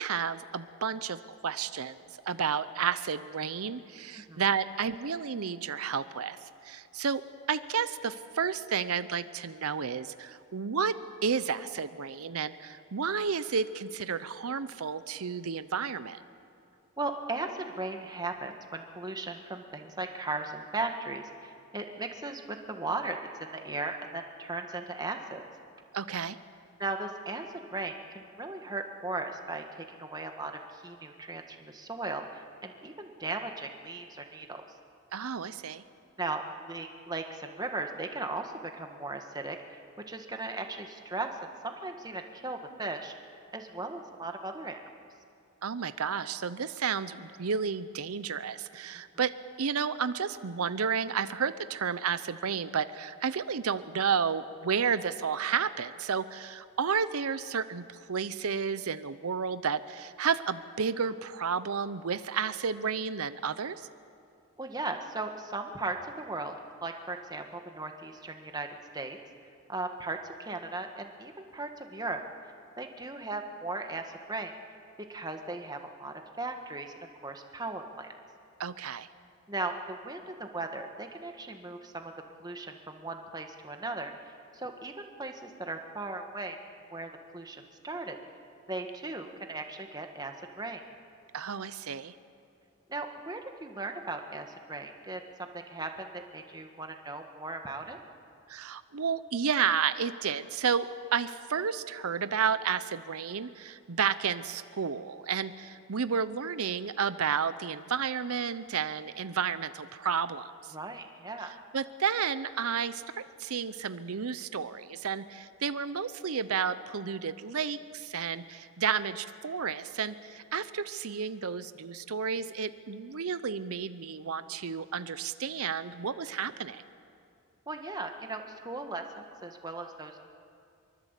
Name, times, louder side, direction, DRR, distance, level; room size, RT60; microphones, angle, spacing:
voice 1, 0.0-2.0 2.3-7.2 7.5-16.2 25.9-26.4 35.1-35.8 45.6-63.9 78.6-79.1 91.3-92.1 98.5-110.7 111.7-126.8, right 6 dB, 85° right, 14 dB, 0.7 m, -31 dB
voice 2, 17.0-25.4 26.8-27.4 27.7-34.6 36.2-39.8 40.1-41.4 41.6-43.1 43.5-44.8 64.6-66.5 66.8-69.2 69.7-72.2 72.8-74.5 75.1-76.9 77.2-78.1 79.5-82.1 82.4-86.6 86.9-88.2 88.7-90.8 92.9-98.0 110.7-111.5 127.7-130.3, right 2 dB, 20° right, 5 dB, 1.5 m, -37 dB
24.5 x 23.5 x 8.2 m, 2.5 s
head